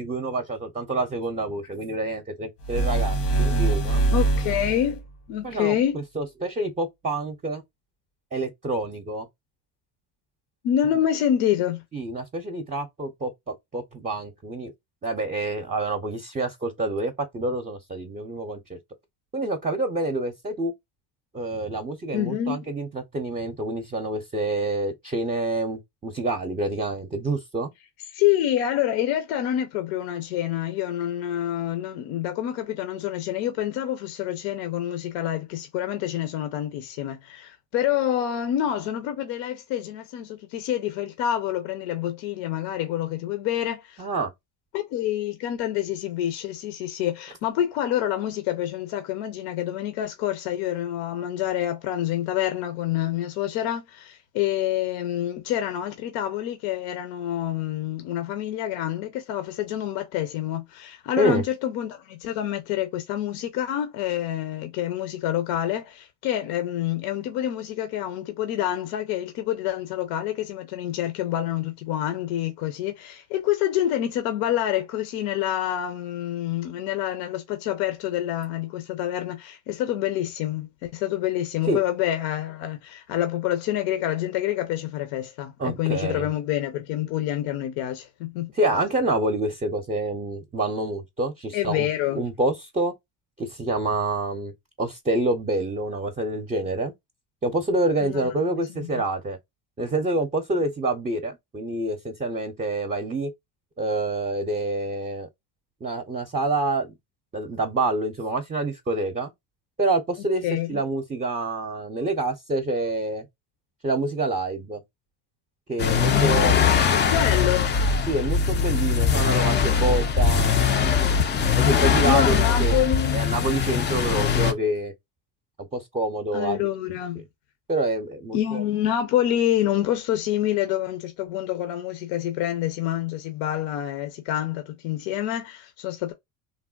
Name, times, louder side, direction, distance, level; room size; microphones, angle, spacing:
voice 1, 0.0-4.0 5.4-7.6 8.3-9.3 11.9-14.7 15.0-18.8 19.3-20.7 21.3-27.7 44.0-44.3 61.2-61.4 81.7-81.8 85.6-86.3 88.5-92.9 93.4-96.9 97.4-99.4 99.8-103.3 103.8-105.3 105.8-106.9 107.3-109.3 109.8-113.3 113.8-114.8 115.7-116.5 118.1-120.9 121.6-122.8 123.1-124.9 125.7-126.7 127.1-127.2 127.7-128.6, right 2 dB, 20° right, 0.6 m, -27 dB
sound 1, 2.6-5.0, right 3 dB, 90° left, 1.3 m, -23 dB
voice 2, 4.1-5.0 5.3-6.0 10.6-11.8 22.1-22.6 28.1-44.0 44.7-88.5 91.5-92.2 98.0-98.3 110.4-110.7 116.1-117.7 122.0-123.2 126.3-127.2 128.3-136.1, left 11 dB, 70° left, 0.7 m, -27 dB
Porsche Exhaust, 115.8-124.5, left 6 dB, 25° left, 0.4 m, -21 dB
3.4 x 2.1 x 2.3 m
supercardioid pair, 95°, 46 cm